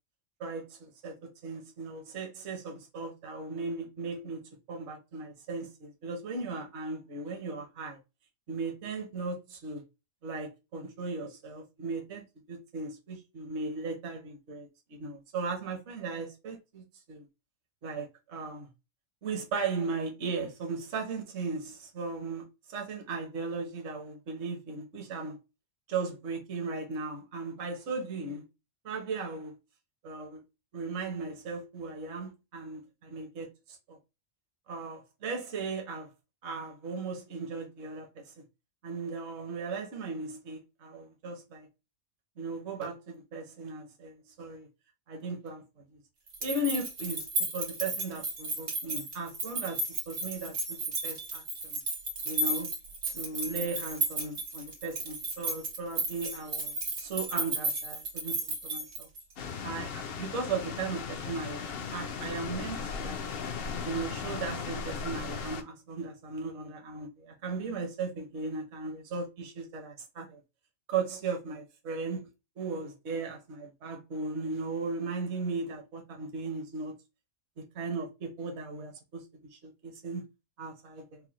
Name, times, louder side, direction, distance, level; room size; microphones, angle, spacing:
voice 1, 0.4-1.1 1.4-4.4 4.7-8.0 8.5-9.8 10.2-17.3 17.8-18.7 19.2-25.4 25.9-28.4 28.8-29.5 30.0-30.4 30.7-33.5 33.9-34.0 34.7-36.1 36.4-38.3 38.8-41.7 42.4-44.7 45.1-45.6 46.4-47.3 47.5-51.4 51.7-51.8 52.2-52.7 53.0-58.4 58.6-59.1 59.6-63.2 63.8-70.4 70.9-72.2 72.6-76.9 77.7-79.2 79.5-80.2 80.6-81.2, right 3 dB, 60° right, 1.2 m, -37 dB
sound 1, 46.3-59.3, right 2 dB, 85° right, 1.7 m, -34 dB
sound 2, 59.4-65.6, left 6 dB, 55° left, 0.7 m, -37 dB
4.8 x 2.2 x 3.0 m
omnidirectional pair, 1.4 m